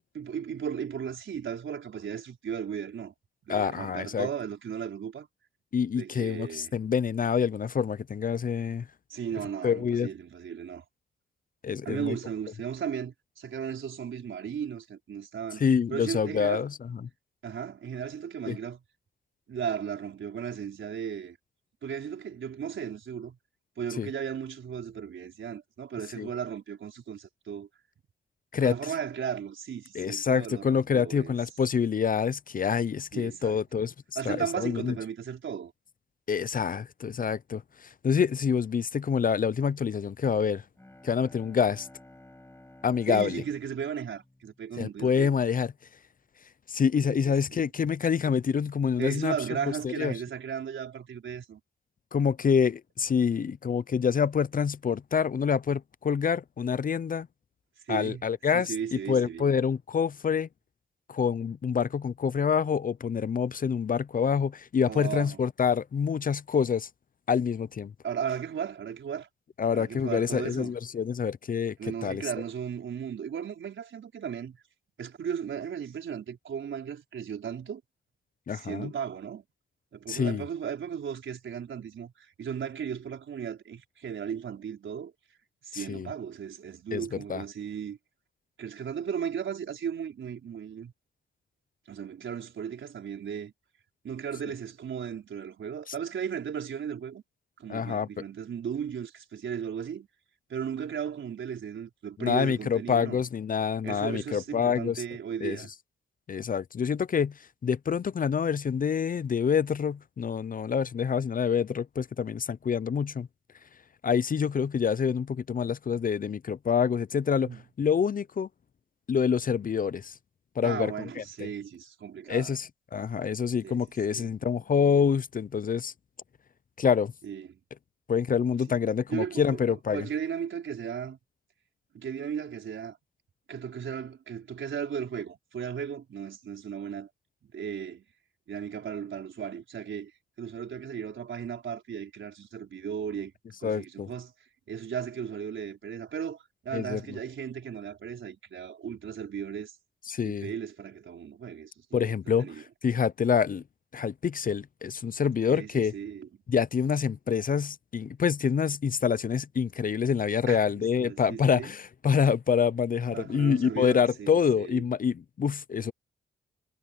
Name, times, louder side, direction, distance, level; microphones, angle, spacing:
voice 1, 0.1-3.1 3.5-5.3 5.9-6.7 9.1-10.8 11.8-15.6 15.9-16.7 17.4-18.8 19.5-21.4 21.8-23.4 23.8-27.7 28.6-31.3 33.1-33.6 34.2-35.7 43.1-45.3 47.0-47.7 49.0-51.6 57.9-58.2 58.5-59.5 64.9-65.4 68.0-69.3 69.7-70.7 71.8-74.6 75.0-77.8 78.5-79.4 79.9-85.1 85.6-88.0 88.6-90.9 91.9-93.5 94.0-97.2 97.6-100.1 100.5-103.2 103.8-105.7 117.4-117.6 120.6-122.6 123.6-123.8 124.1-124.3 127.2-127.6 128.7-128.8 129.1-131.2 131.9-133.0 133.5-137.1 137.5-138.0 138.5-140.1 140.4-143.3 143.6-144.3 144.7-149.7 150.2-152.1 152.4-152.6 155.5-156.3 160.5-161.7 163.1-164.8, right 8 dB, 75° right, 4.4 m, -36 dB
voice 2, 3.5-4.3 5.7-8.9 9.6-10.1 11.6-12.2 15.6-17.0 18.5-18.6 24.0-24.1 26.2-26.3 28.5-28.7 29.9-33.9 34.3-34.9 36.3-40.6 41.0-41.9 42.8-43.4 44.8-45.7 46.7-49.3 49.8-50.1 52.1-57.3 57.9-60.5 61.1-66.9 67.3-67.9 69.6-71.8 72.0-72.3 78.5-78.9 80.1-80.4 85.7-86.1 86.9-87.0 87.3-87.4 97.7-98.1 102.2-105.0 105.4-105.6 106.3-107.3 107.6-113.3 114.0-117.5 117.8-118.5 119.1-120.1 120.6-121.5 122.3-125.9 126.8-127.1 128.1-130.1 143.6-144.1 146.7-147.2 150.1-150.5 151.9-152.5 152.8-153.6 153.9-155.9 156.5-165.9, left 7 dB, 45° left, 0.6 m, -27 dB
Bowed string instrument, 40.7-45.3, left 1 dB, 15° left, 6.4 m, -54 dB
cardioid pair, 85°, 20 cm